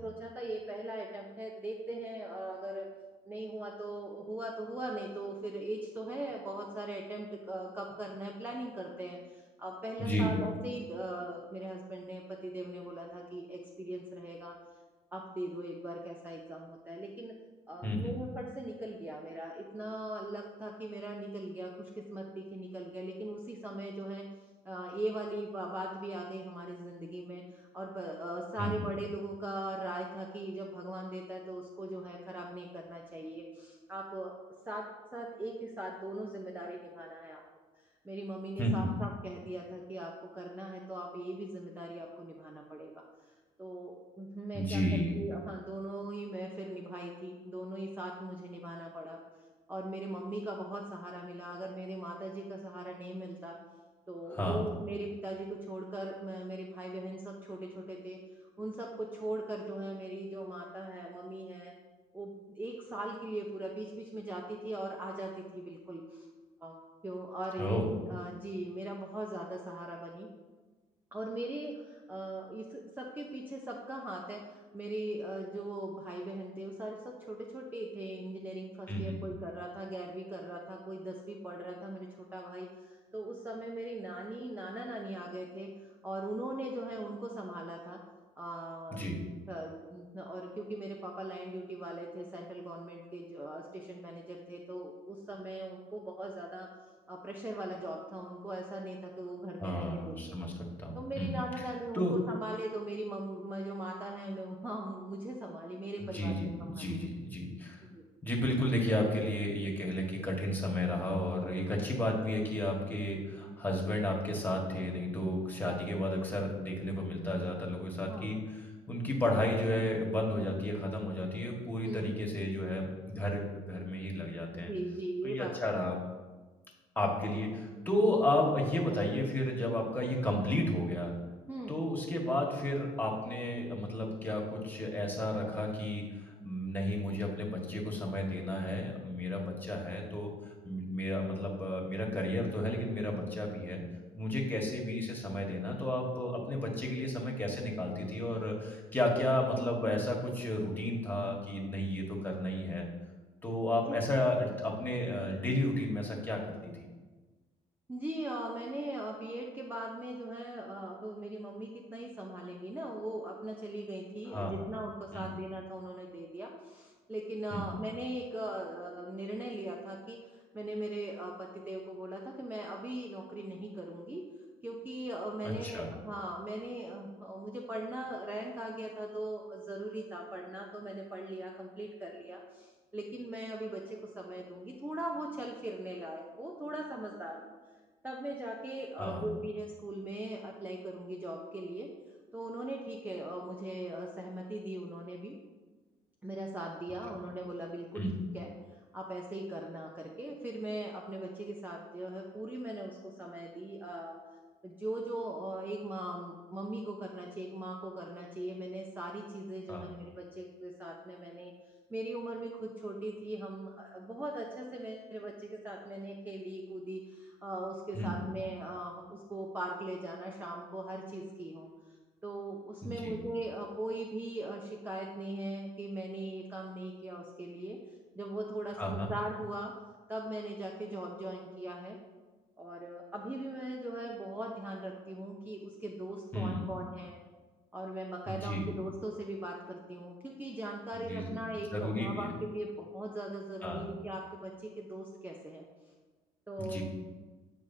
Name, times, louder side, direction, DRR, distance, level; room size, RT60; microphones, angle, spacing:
voice 1, 0.0-2.9 3.3-14.6 15.1-17.3 17.7-24.2 24.6-34.3 34.7-34.9 35.1-37.4 37.8-43.0 43.6-44.8 45.1-49.2 49.7-53.6 54.1-58.2 58.6-61.7 62.1-66.3 66.6-70.3 71.1-88.0 88.4-89.0 89.5-96.7 97.1-100.4 100.9-106.3 106.6-107.0 107.9-108.0 118.1-118.3 121.8-122.1 124.5-125.5 131.5-131.8 153.9-154.0 157.9-174.2 174.6-187.4 188.0-191.9 192.3-195.4 196.2-204.2 204.6-211.5 211.9-221.7 222.2-227.8 228.2-229.7 230.1-232.0 232.6-237.2 237.7-245.7 246.5-246.8, right 1 dB, 15° right, 0 dB, 0.7 m, -40 dB
voice 2, 10.0-10.3 17.8-18.1 28.6-28.9 38.6-39.0 44.5-45.2 54.3-54.7 67.6-67.9 78.9-79.3 88.9-89.2 99.6-100.5 100.8-101.4 101.9-102.2 106.0-107.8 108.2-124.7 125.2-126.0 126.9-131.1 131.7-143.8 144.1-152.8 153.4-156.7 164.2-164.7 165.1-165.2 167.5-167.6 175.4-175.9 189.0-189.4 197.9-198.1 209.7-209.9 217.9-218.3 222.8-223.2 228.8-229.1 236.3-236.7 238.3-238.7 240.9-241.3 241.7-242.3 243.6-243.9 246.6-246.8, left 1 dB, 15° left, -1 dB, 1.6 m, -33 dB
9.0 x 4.8 x 2.8 m, 1.3 s
supercardioid pair, 80°, 14 cm